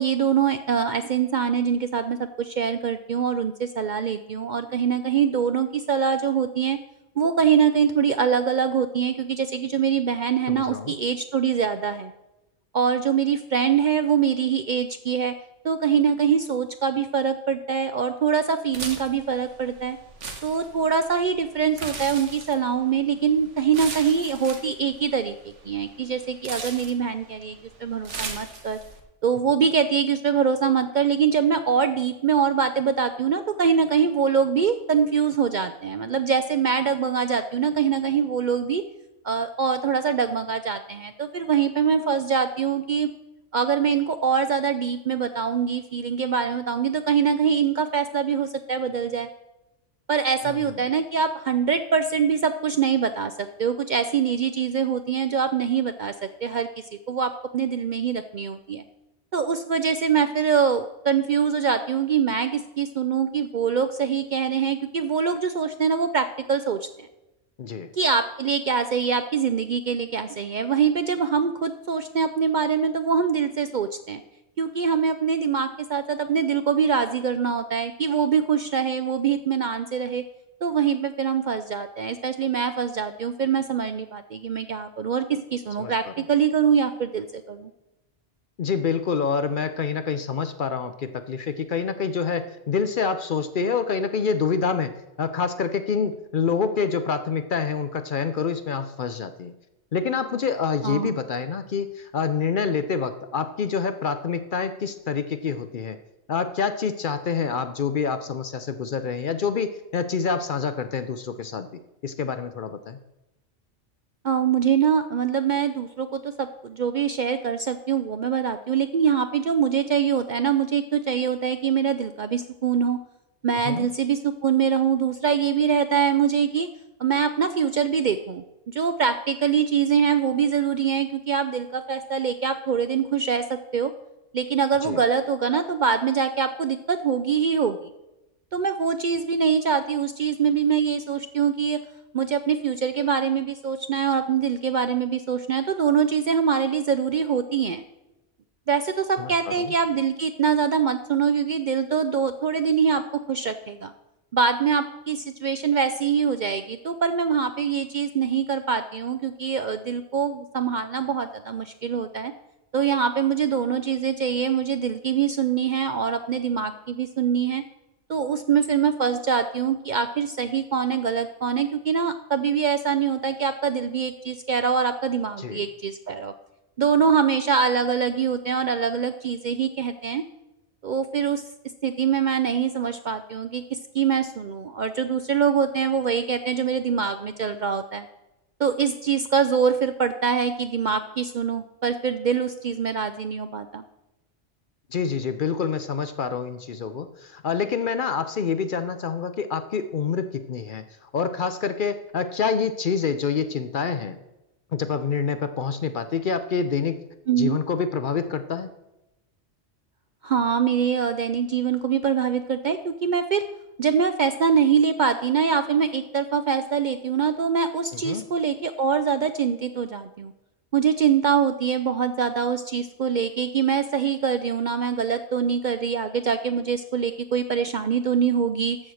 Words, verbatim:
ये दोनों अ, ऐसे इंसान हैं जिनके साथ मैं सब कुछ शेयर करती हूँ और उनसे सलाह लेती हूँ, और कहीं न कहीं दोनों की सलाह जो होती है, वो कहीं न कहीं थोड़ी अलग-अलग होती हैं, क्योंकि जैसे कि जो मेरी बहन है ना, समझ रहा उसकी हूँ। एज थोड़ी ज़्यादा है। और जो मेरी फ्रेंड है वो मेरी ही एज की है, तो कहीं न कहीं सोच का भी फ़र्क पड़ता है और थोड़ा-सा फीलिंग का भी फ़र्क पड़ता है। तो थोड़ा-सा ही डिफ़रेंस होता है उनकी सलाहों में, लेकिन कहीं न कहीं होती एक ही तरीके की हैं, कि जैसे कि अगर मेरी बहन कह रही है कि उस पे भरोसा मत कर, तो वो भी कहती है कि उस पे भरोसा मत कर, लेकिन जब मैं और डीप में और बातें बताती हूँ ना, तो कहीं न कहीं वो लोग भी कन्फ्यूज़ हो जाते हैं। मतलब जैसे मैं डगमगा जाती हूँ ना, कहीं न कहीं वो लोग भी अ, और थोड़ा-सा डगमगा जाते हैं। तो फिर वहीं पे मैं फँस जाती हूँ कि अगर मैं इनको और ज़्यादा डीप में बताऊँगी, फीलिंग के बारे में बताऊँगी, तो कहीं न कहीं इनका फ़ैसला भी हो सकता है बदल जाए। पर ऐसा भी होता है हुँ, ना कि आप हंड्रेड परसेंट भी सब कुछ नहीं बता सकते हो। कुछ ऐसी निजी चीज़ें होती हैं जो आप नहीं बता सकते हर किसी को, वो आपको अपने दिल में ही रखनी होती है। तो उस वज़ह से मैं फिर कन्फ्यूज़ हो जाती हूँ कि मैं किसकी सुनूँ, कि वो लोग सही कह रहे हैं, क्योंकि वो लोग जो सोचते हैं ना, वो प्रैक्टिकल सोचते हैं। जी। कि आपके लिए क्या सही है, आपकी ज़िंदगी के लिए क्या सही है। वहीं पे जब हम खुद सोचते हैं अपने बारे में, तो वो हम दिल से सोचते हैं। क्योंकि हमें अपने दिमाग के साथ-साथ अपने दिल को भी राज़ी करना होता है कि वो भी खुश रहे, वो भी इत्मीनान से रहे। तो वहीं पे फिर हम फँस जाते हैं, स्पेशली मैं फँस जाती हूँ। फिर मैं समझ नहीं पाती कि मैं क्या करूँ और किसकी सुनूँ, समझ पा रहा हूँ। प्रैक्टिकली करूँ या फिर दिल से करूँ? जी, बिल्कुल और मैं कहीं न कहीं समझ पा रहा हूँ आपकी तकलीफ़ें कि कहीं न कहीं जो है दिल से आप सोचते हैं और कहीं न कहीं ये दुविधा में अ, ख़ास करके किन लोगों के जो प्राथमिकताएँ हैं उनका चयन करूँ इसमें आप फँस जाती हैं। लेकिन आप मुझे अ, ये भी हाँ। बताएँ ना कि अ, निर्णय लेते वक़्त आपकी जो है प्राथमिकताएँ किस तरीके की होती हैं? अ, क्या चीज़ चाहते हैं आप जो भी आप समस्या से गुज़र रहे हैं या जो भी अ, चीज़ें आप साझा करते हैं दूसरों के साथ भी? इसके बारे में थोड़ा बताएँ। अ, मुझे ना, मतलब मैं दूसरों को तो सब जो भी शेयर कर सकती हूँ वो मैं बताती हूँ, लेकिन यहाँ पे जो मुझे चाहिए होता है ना, मुझे एक तो चाहिए होता है कि मेरा दिल का भी सुकून हो, हुँ, मैं दिल हुँ। से भी सुकून में रहूँ। दूसरा ये भी रहता है मुझे कि मैं अपना फ्यूचर भी देखूँ। जो प्रैक्टिकली चीज़ें हैं वो भी ज़रूरी हैं, क्योंकि आप दिल का फैसला लेके आप थोड़े दिन खुश रह सकते हो, लेकिन अगर वो जी। गलत होगा ना, तो बाद में जाके आपको दिक्कत होगी ही होगी। तो मैं वो चीज़ भी नहीं चाहती, उस चीज़ में भी मैं ये सोचती हूँ कि मुझे अपने फ्यूचर के बारे में भी सोचना है और अपने दिल के बारे में भी सोचना है, तो दोनों चीज़ें हमारे लिए ज़रूरी होती हैं। वैसे तो सब समझ पा कहते रहा हैं कि हूँ। आप दिल की इतना ज़्यादा मत सुनो, क्योंकि दिल तो दो थोड़े दिन ही आपको खुश रखेगा। बाद में आपकी सिचुएशन वैसी ही हो जाएगी। तो पर मैं वहाँ पे ये चीज़ नहीं कर पाती हूँ, क्योंकि अ, दिल को सँभालना बहुत ज़्यादा मुश्किल होता है। तो यहाँ पे मुझे दोनों चीज़ें चाहिए, मुझे दिल की भी सुननी है और अपने दिमाग की भी सुननी है। तो उसमें फिर मैं फँस जाती हूँ कि आखिर सही कौन है, गलत कौन है? क्योंकि ना कभी भी ऐसा नहीं होता कि आपका दिल भी एक चीज़ कह रहा हो और आपका दिमाग जी। भी एक चीज़ कह रहा हो। दोनों हमेशा अलग-अलग ही होते हैं और अलग-अलग चीज़ें ही कहते हैं। तो फिर उस स्थिति में मैं नहीं समझ पाती हूँ कि किसकी मैं सुनूँ, और जो दूसरे लोग होते हैं वो वही कहते हैं जो मेरे दिमाग में चल रहा होता है। तो इस चीज़ का ज़ोर फिर पड़ता है कि दिमाग की सुनूँ, पर फिर दिल उस चीज़ में राज़ी नहीं हो पाता। जी, जी, जी। बिल्कुल, मैं समझ पा रहा हूँ इन चीज़ों को। अ, लेकिन मैं ना आपसे ये भी जानना चाहूँगा कि आपकी उम्र कितनी है? और ख़ास करके अ, क्या ये चीज़ें जो ये चिंताएँ हैं, जब आप निर्णय पे पहुँच नहीं पाती, क्या आपके दैनिक हुँ। जीवन को भी प्रभावित करता है? हाँ, मेरे अ, दैनिक जीवन को भी प्रभावित करता है, क्योंकि मैं फिर जब मैं फ़ैसला नहीं ले पाती ना, या फिर मैं एक तरफ़ा फ़ैसला लेती हूँ ना, तो मैं उस हुँ, चीज़ को हुँ। लेके और ज़्यादा चिंतित हो जाती हूँ। मुझे चिंता होती है बहुत ज़्यादा उस चीज़ को लेके कि मैं सही कर रही हूँ ना, मैं गलत तो नहीं कर रही, आगे जाके मुझे इसको लेके कोई परेशानी तो नहीं होगी,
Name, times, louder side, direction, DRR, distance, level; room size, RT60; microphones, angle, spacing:
voice 1, 0.0-6.8 7.2-12.1 12.7-15.3 15.6-20.0 20.4-25.4 25.7-28.8 29.2-38.8 39.2-43.1 43.5-49.3 50.1-56.1 56.4-56.7 57.1-58.8 59.3-67.1 67.9-74.2 74.6-80.2 80.6-87.7 100.8-101.2 114.2-123.0 123.4-126.7 127.0-133.9 134.3-137.8 138.5-141.8 142.1-147.8 148.7-153.9 154.3-162.3 162.7-167.6 168.1-176.3 176.8-180.2 180.8-181.4 181.8-188.1 188.6-193.8 207.3-207.6 210.2-213.4 213.8-220.3 220.7-228.8, right 7 dB, 60° right, 10 dB, 0.5 m, -24 dB
voice 2, 10.5-10.9 50.5-50.8 67.6-67.9 85.8-85.9 88.6-99.5 99.9-106.0 106.3-111.7 112.0-113.0 123.7-123.9 134.8-135.0 149.2-149.7 175.4-175.6 194.9-204.2 204.7-207.0 207.4-208.7 217.9-218.2, left 6 dB, 55° left, 10 dB, 0.7 m, -27 dB
sound 1, 18.7-29.0, right 4 dB, 90° right, 1.6 m, -39 dB
13.5 x 4.6 x 6.3 m, 0.94 s
omnidirectional pair, 1.2 m